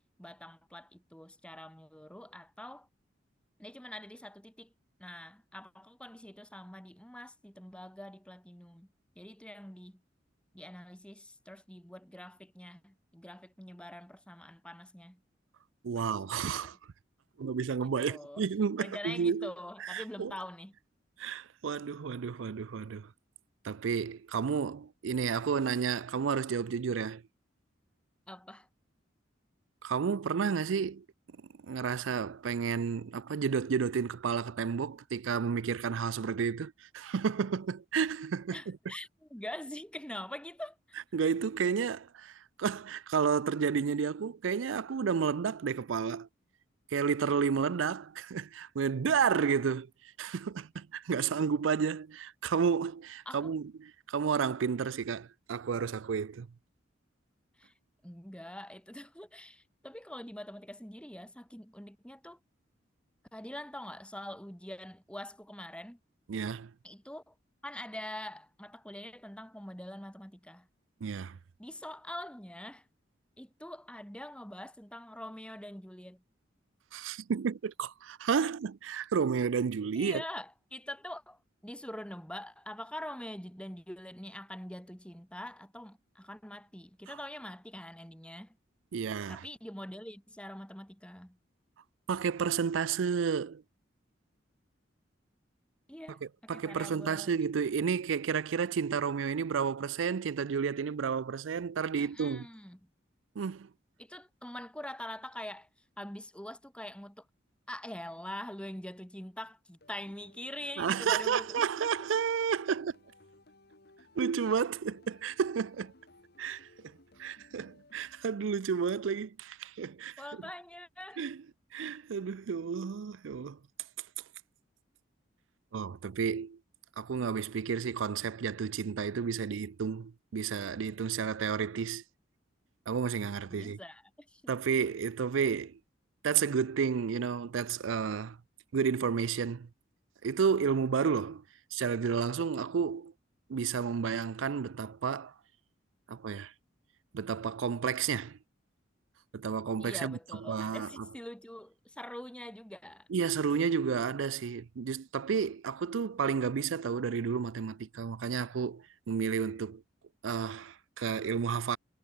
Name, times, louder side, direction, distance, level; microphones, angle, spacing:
voice 1, 0.2-2.9 3.6-4.7 5.0-8.9 9.1-10.0 10.5-15.2 15.9-16.8 17.8-18.5 18.8-20.7 28.3-28.7 38.5-41.0 53.3-53.5 57.6-57.7 58.0-62.4 63.3-66.0 66.8-67.3 67.6-70.7 71.6-72.9 73.4-76.2 79.9-88.6 89.3-91.4 95.9-97.4 102.0-102.8 104.0-105.7 106.0-107.3 107.7-111.9 120.2-121.2 133.5-134.4 149.8-153.1, left 1 dB, 5° left, 4.6 m, -44 dB
voice 2, 15.8-16.8 17.4-19.5 19.9-20.3 21.2-23.1 23.6-27.2 29.8-31.0 31.7-38.6 41.1-46.3 46.9-49.9 50.2-56.5 66.3-66.7 71.0-71.4 76.9-80.2 88.9-89.4 92.1-93.6 96.5-102.5 103.4-103.7 110.8-113.0 114.2-115.9 116.4-116.7 117.2-120.2 121.2-121.4 121.7-123.6 125.7-126.6 127.0-132.0 132.9-133.8 134.5-135.8 136.2-138.4 138.7-139.7 140.2-141.4 141.7-143.1 143.5-145.3 146.1-146.5 147.1-148.4 149.3-150.2 150.5-150.9 153.1-159.8 160.2-161.8, right 6 dB, 85° right, 0.4 m, -31 dB
sound 1, 109.8-118.7, left 2 dB, 55° left, 4.3 m, -61 dB
head